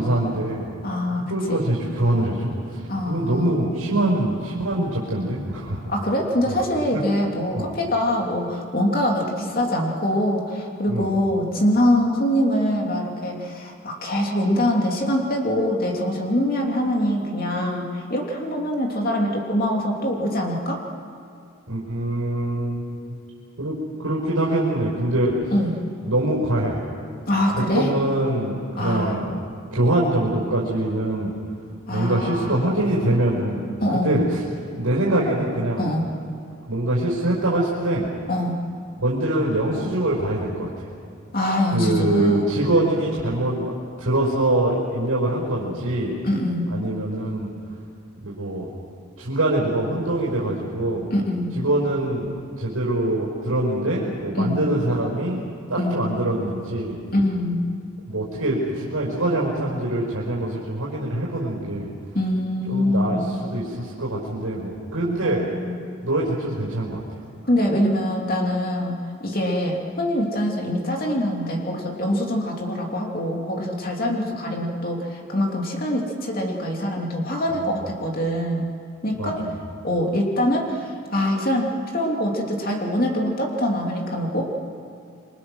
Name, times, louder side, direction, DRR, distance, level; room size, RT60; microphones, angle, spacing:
voice 1, 0.0-0.7 1.3-2.8 3.1-5.8 6.5-6.6 6.9-7.0 7.5-7.7 10.9-11.1 21.7-23.0 23.6-25.3 26.0-26.8 27.7-29.3 29.7-31.3 31.9-33.6 34.0-34.4 34.7-35.8 36.7-38.1 39.0-40.9 41.7-43.7 44.0-46.1 46.7-47.5 48.2-48.7 49.2-51.1 51.5-52.3 52.6-55.4 55.7-57.0 58.0-61.9 62.7-63.2 63.5-65.4 66.0-67.0 77.5-77.6 79.2-79.5, right 1 dB, 85° right, -5 dB, 4.9 m, -24 dB
voice 2, 0.8-1.7 2.9-3.6 5.9-20.8 25.5-25.8 27.3-27.9 28.7-29.2 31.9-32.8 33.8-34.2 35.8-36.0 38.3-38.6 41.3-42.5 46.2-46.7 51.1-51.5 54.3-54.6 55.8-56.0 57.1-57.6 62.1-63.3 65.2-65.7 67.5-78.7 79.0-79.4 79.8-84.4, left 1 dB, 40° left, 0 dB, 2.9 m, -24 dB
28.0 x 24.0 x 6.3 m, 2.3 s
head